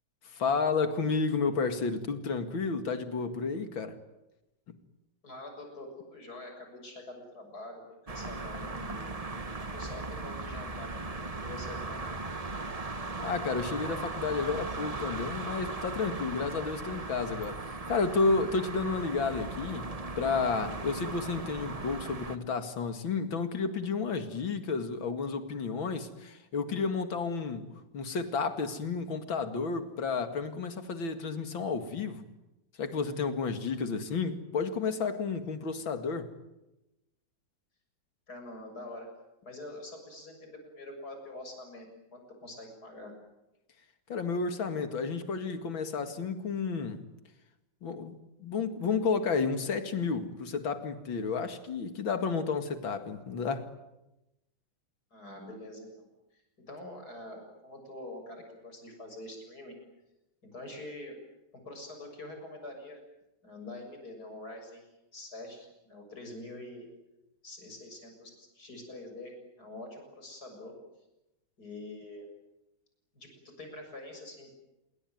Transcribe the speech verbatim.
Fala comigo, meu parceiro. Tudo tranquilo? Tá de boa por aí, cara? Fala, doutor, tudo jóia? Acabei de chegar do trabalho, bem cansadão aqui. Tô só terminando de jantar aqui. E você? Ah, cara, eu cheguei da faculdade agora há pouco também, mas tá tranquilo, graças a Deus tô em casa agora. Cara, eu tô, tô te dando uma ligada aqui pra. Eu sei que você entende um pouco sobre computação assim, então eu queria pedir umas dicas, algumas opiniões. Eu queria montar um, um setup assim, um computador pra, pra mim começar a fazer transmissão ao vivo. Será que você tem algumas dicas assim? Pode começar com, com um processador. Caramba, da hora. Mas eu, eu só preciso entender primeiro qual é o teu orçamento, quanto tu consegue pagar. Cara, meu orçamento, a gente pode começar assim com. Bom, Vamos, vamos colocar aí uns sete mil pro setup inteiro. Eu acho que, que dá para montar um setup, não dá? Ah, beleza, então. Então, ah, como eu tô um cara que gosta de fazer streaming, então a gente, um processador que eu recomendaria ah, da A M D, né, um Ryzen sete, né, o três mil e seiscentos X três D, é um ótimo processador. E de- tu tem preferência, assim,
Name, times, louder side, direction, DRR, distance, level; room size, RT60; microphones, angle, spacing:
voice 1, 0.3-4.0 13.2-19.9 20.2-27.7 27.9-32.3 32.8-36.3 44.1-47.0 47.8-48.1 48.4-53.7, left 4 dB, 85° left, 8 dB, 2.9 m, -31 dB
voice 2, 5.2-9.1 9.7-12.2 38.3-39.1 39.4-43.1 55.1-56.0 56.3-59.8 60.4-61.1 61.6-63.0 63.4-64.9 65.1-66.9 67.4-70.7 71.6-72.3 73.1-74.5, left 1 dB, 50° left, 4 dB, 7.5 m, -45 dB
sound 1, 8.1-22.4, right 3 dB, 20° right, 1.2 m, -38 dB
27.5 x 23.0 x 9.4 m, 0.95 s
omnidirectional pair, 2.1 m